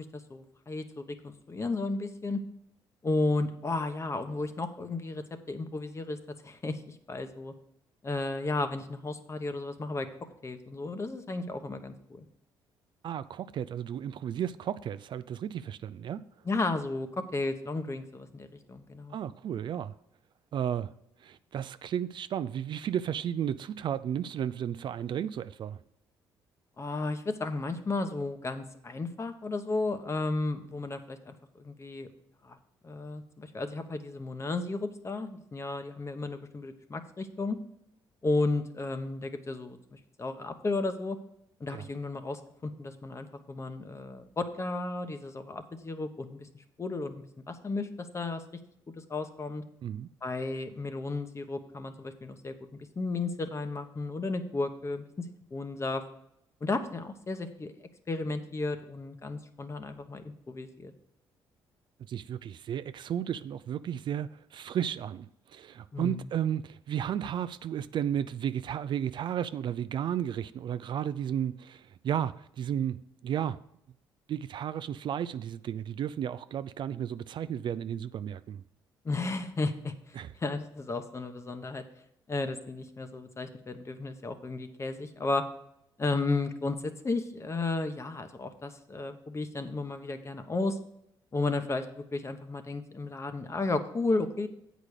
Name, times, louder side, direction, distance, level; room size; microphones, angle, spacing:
voice 1, 0.0-2.4 3.0-6.2 6.4-7.5 8.0-10.1 10.4-12.3 16.4-19.2 26.8-32.1 32.4-32.6 32.8-37.6 38.2-41.2 41.6-48.4 48.9-49.6 50.2-52.5 53.0-55.2 55.5-56.0 56.6-60.9 65.9-66.3 79.0-81.8 82.3-85.4 86.0-90.8 91.3-94.5, left 3 dB, 30° left, 1.0 m, -33 dB
voice 2, 13.0-16.3 19.1-19.9 20.5-20.9 21.2-25.8 41.7-41.9 49.8-50.1 62.1-73.6 74.3-78.6 80.2-80.3, right 9 dB, 55° right, 0.4 m, -33 dB
8.3 x 5.1 x 6.4 m
supercardioid pair, 70°, 9 cm